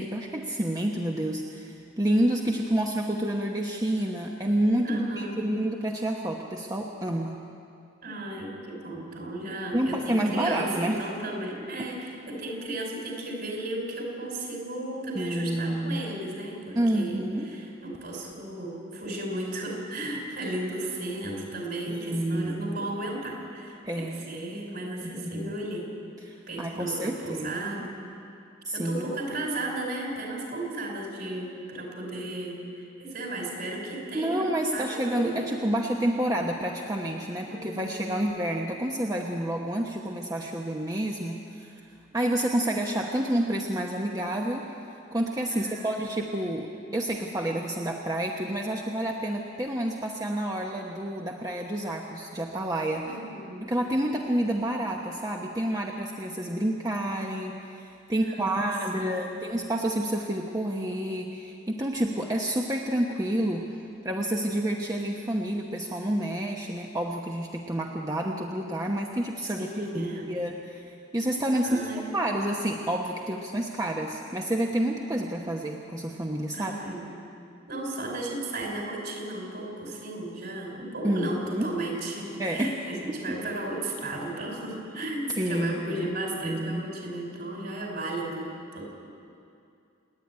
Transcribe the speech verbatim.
Eu acho que é de cimento, meu Deus. Lindos, que tipo mostram a cultura nordestina. É muito bonito, lindo pra tirar foto. O pessoal ama. Ai, que bom. Então já Tem um eu passeio tenho mais barato, criança, né? então também. É, eu tenho criança, eu tenho que ver ali o que eu consigo também ajustar com Sim. eles, né? Porque Uhum. não posso fugir muito ali do centro também, porque senão eles não vão aguentar. Tem que É. ser mais acessível ali, perto Ai, com da da certeza. pousada. Eu tô um pouco Sim. atrasada, né? Até nas pousadas de para poder reservar. Espero que tenha Não, mas tá chegando. É tipo baixa temporada praticamente, né? Porque vai chegar o inverno. Então, como você vai vir logo antes de começar a chover mesmo, aí você consegue achar tanto num preço mais amigável, quanto que assim, você pode, tipo. Eu sei que eu falei da questão da praia e tudo, mas eu acho que vale a pena pelo menos passear na orla do, da Praia dos Arcos, de Atalaia. Porque ela tem muita comida barata, sabe? Tem uma área para as crianças brincarem, tem Ah, sim. quadra, tem um espaço assim para seu filho correr. Então, tipo, é super tranquilo para você se divertir ali em família. O pessoal não mexe, né? Óbvio que a gente tem que tomar cuidado em todo lugar, mas tem tipo Sim, é. sorveteria. E os restaurantes não são Ai, caros, assim, óbvio que tem opções caras, mas você vai ter muita coisa para fazer com a sua família, sabe? ai. Não só da gente sair da rotina um pouco, assim, já. Um pouco não, Uhum. totalmente. A É, gente vai para outro estado, então já vai sim. fugir bastante da rotina, então já é válido.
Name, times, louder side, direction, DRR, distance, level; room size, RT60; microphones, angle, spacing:
voice 1, 0.0-7.4 9.7-11.0 15.1-16.0 16.7-17.5 21.9-22.8 23.8-24.3 25.0-25.6 26.2-27.6 28.6-29.1 34.1-41.8 42.1-44.7 45.1-53.0 53.6-63.7 64.0-71.8 72.1-76.7 81.0-81.7 82.4-82.8 83.1-83.2 85.4-86.1 86.4-86.8, right 1 dB, 20° right, 0 dB, 1.1 m, -29 dB
voice 2, 4.8-5.6 8.0-25.9 26.5-27.9 28.7-35.6 37.4-38.4 45.5-46.0 53.0-53.7 58.1-58.7 58.9-59.4 69.4-70.4 71.6-72.3 76.5-77.1 77.7-88.8, right 1 dB, 55° right, -1 dB, 5.2 m, -35 dB
28.0 x 10.5 x 9.4 m, 2.5 s
head